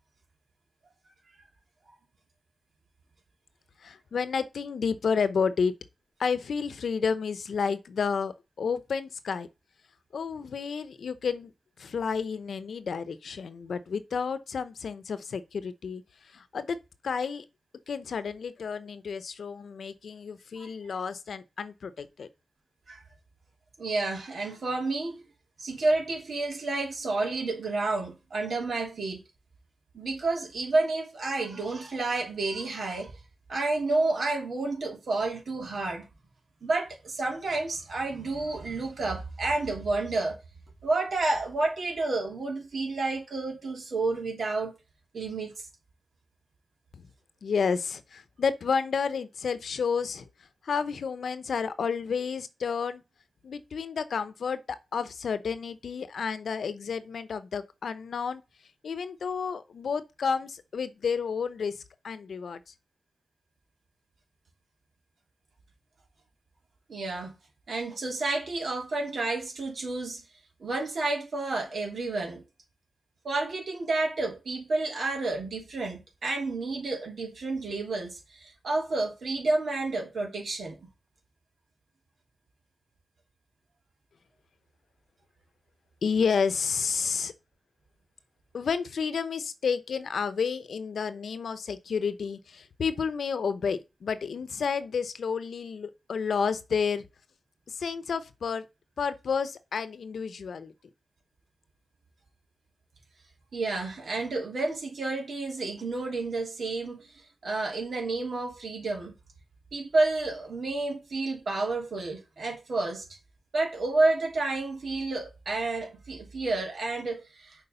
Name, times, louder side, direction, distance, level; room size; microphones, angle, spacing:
voice 1, 3.8-5.7 6.2-9.5 10.1-11.5 11.8-16.0 16.3-16.8 17.0-17.4 17.9-22.3 46.9-47.0 47.4-50.3 50.6-53.0 53.4-58.4 58.8-62.6 86.0-87.3 88.5-97.1 97.7-98.7 99.0-100.7, left 6 dB, 85° left, 0.8 m, -31 dB
voice 2, 23.8-25.2 25.6-29.2 29.9-33.2 33.5-36.1 36.6-40.4 40.8-44.7 45.1-45.5 66.9-67.4 67.7-70.2 70.6-72.4 73.2-80.8 103.5-109.1 109.7-113.0 113.5-117.7, right 3 dB, 75° right, 3.1 m, -30 dB
7.0 x 4.7 x 6.8 m
cardioid pair, 60°, 0 cm